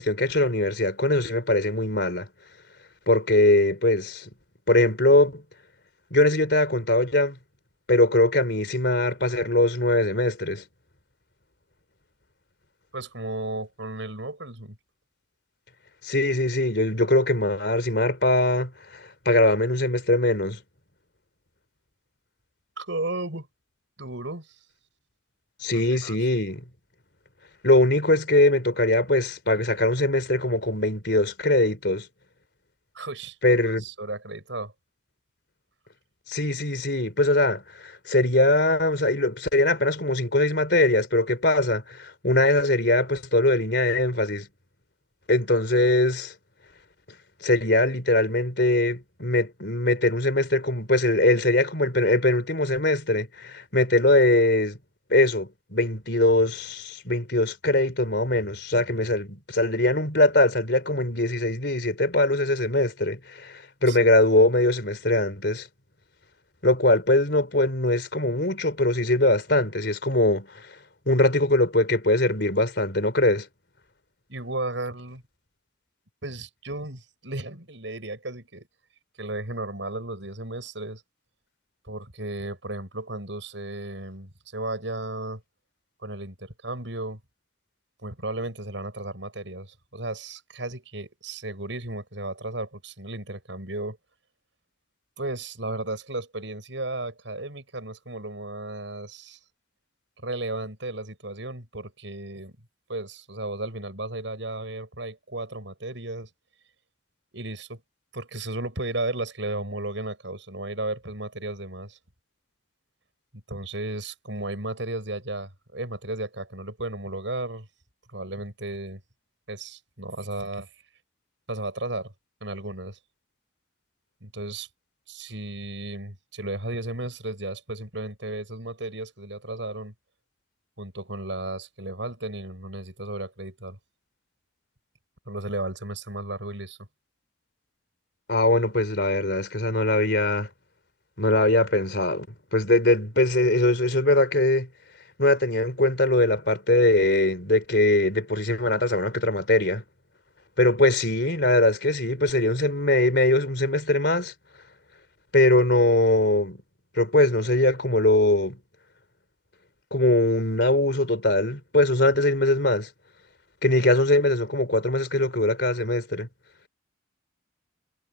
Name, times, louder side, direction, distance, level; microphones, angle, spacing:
voice 1, 0.0-2.3 3.1-4.3 4.7-5.4 6.1-7.4 7.9-10.6 16.0-20.6 25.6-26.6 27.6-32.1 33.4-33.8 36.3-44.5 45.3-46.3 47.4-54.8 55.1-65.7 66.6-70.5 71.1-73.5 138.3-140.5 141.2-142.3 142.5-144.7 145.2-149.8 150.6-154.3 155.3-156.6 157.0-158.6 159.9-162.9 163.6-166.3, left 2 dB, 60° left, 4.1 m, -21 dB
voice 2, 12.9-14.8 22.8-23.5 24.0-24.5 25.7-26.1 32.9-33.4 33.8-34.7 58.7-58.9 63.9-64.1 74.3-75.2 76.2-78.7 79.2-81.0 81.8-85.4 86.0-87.2 88.0-94.0 95.2-99.4 100.2-102.5 102.9-106.3 107.3-107.8 108.1-112.0 113.3-117.7 118.1-119.0 119.5-120.7 121.5-122.1 122.4-123.0 124.2-124.7 125.1-129.9 130.8-133.8 135.3-136.8, right 2 dB, 75° right, 6.6 m, -34 dB
head